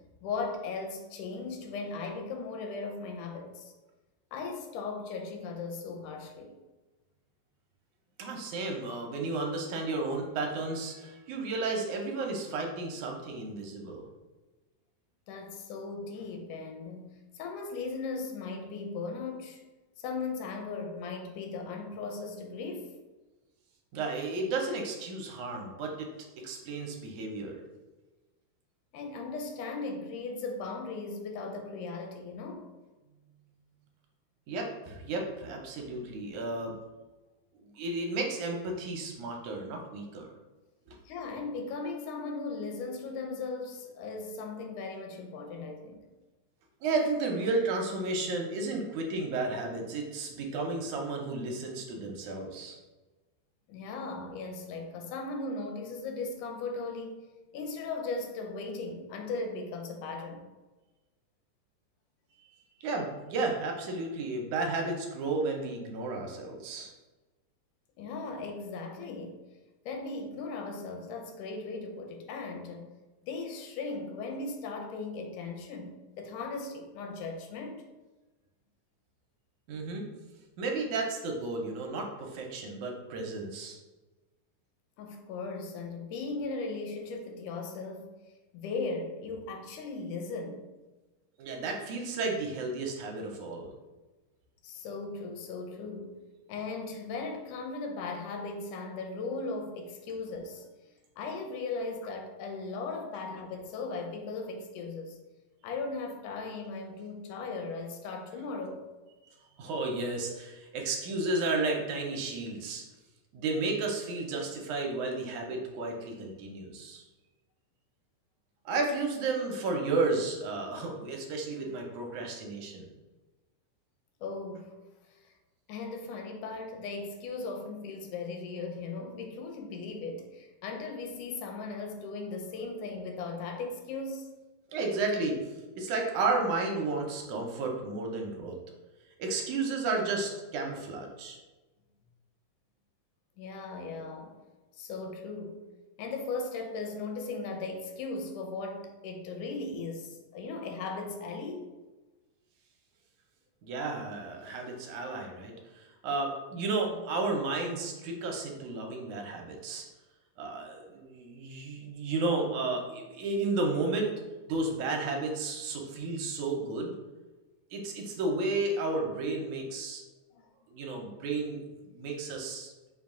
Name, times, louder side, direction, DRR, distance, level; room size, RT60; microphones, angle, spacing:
voice 1, 0.2-3.7 4.3-6.6 15.3-19.6 20.0-22.9 28.9-32.7 41.1-46.0 53.7-57.2 57.5-60.4 68.0-69.4 69.9-72.9 73.2-77.8 85.0-88.1 88.5-90.7 94.6-96.2 96.5-100.7 101.2-105.2 105.6-108.8 124.2-124.8 125.1-125.3 125.7-134.3 143.4-144.4 144.8-145.6 146.0-151.7 170.3-170.5, left 3 dB, 85° left, 4 dB, 2.1 m, -37 dB
voice 2, 8.2-14.0 23.9-26.1 26.4-27.6 34.5-36.7 37.6-40.3 40.9-41.0 46.8-52.8 62.8-66.9 79.7-80.1 80.6-83.8 91.4-93.7 109.6-112.8 113.3-117.0 118.7-122.9 134.7-135.4 135.8-138.6 139.2-141.4 153.6-159.9 160.4-164.1 164.5-166.9 167.7-170.0 170.7-171.6 171.9-172.7, right 3 dB, 80° right, 1 dB, 1.9 m, -33 dB
5.2 x 2.3 x 3.5 m, 1.2 s
omnidirectional pair, 3.5 m